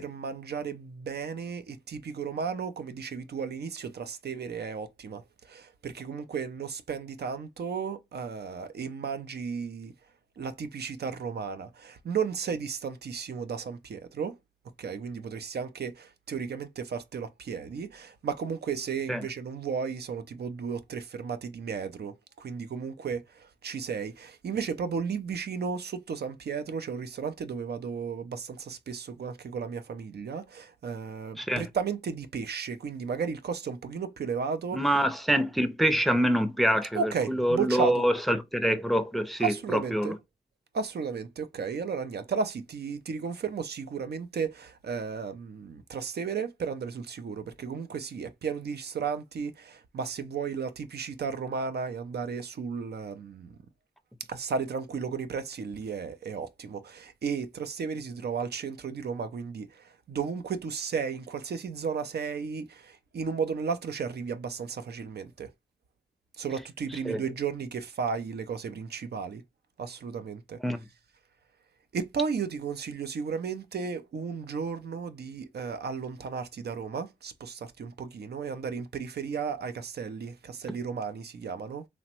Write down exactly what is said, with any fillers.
per mangiare bene e tipico romano, come dicevi tu all'inizio, Trastevere è ottima, perché comunque non spendi tanto eh, e mangi la tipicità romana. Non sei distantissimo da San Pietro, ok? Quindi potresti anche teoricamente fartelo a piedi, ma comunque se Sì. invece non vuoi sono tipo due o tre fermate di metro, quindi comunque ci sei. Invece proprio lì vicino, sotto San Pietro, c'è un ristorante dove vado abbastanza spesso co- anche con la mia famiglia, eh, Sì. prettamente di pesce, quindi magari il costo è un pochino più elevato. Ma senti, il pesce a me non piace, per Ok, cui lo, bocciato. lo salterei proprio, sì, Assolutamente, proprio. assolutamente, ok. Allora niente, allora sì, ti, ti riconfermo sicuramente ehm, Trastevere per andare sul sicuro, perché comunque sì, è pieno di ristoranti, ma se vuoi la tipicità romana e andare sul... ehm, stare tranquillo con i prezzi, lì è, è ottimo. E Trastevere si trova al centro di Roma, quindi dovunque tu sei, in qualsiasi zona sei, in un modo o nell'altro ci arrivi abbastanza facilmente. Soprattutto i primi Sì. due giorni che fai le cose principali. Assolutamente. Mm. E poi io ti consiglio sicuramente un giorno di eh, allontanarti da Roma, spostarti un pochino e andare in periferia ai castelli. Castelli romani si chiamano.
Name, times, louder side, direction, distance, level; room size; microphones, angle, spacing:
voice 1, 0.0-9.9 10.4-14.4 14.8-35.0 36.9-38.1 39.4-40.2 40.7-53.6 54.3-65.5 66.4-69.4 69.8-70.8 71.9-81.8, right 6 dB, 70° right, 0.4 m, -34 dB
voice 2, 34.7-37.0 37.3-40.1 67.1-67.2 70.6-70.8, equal, ahead, 0.5 m, -25 dB
2.9 x 2.1 x 2.9 m
cardioid pair, 50°, 18 cm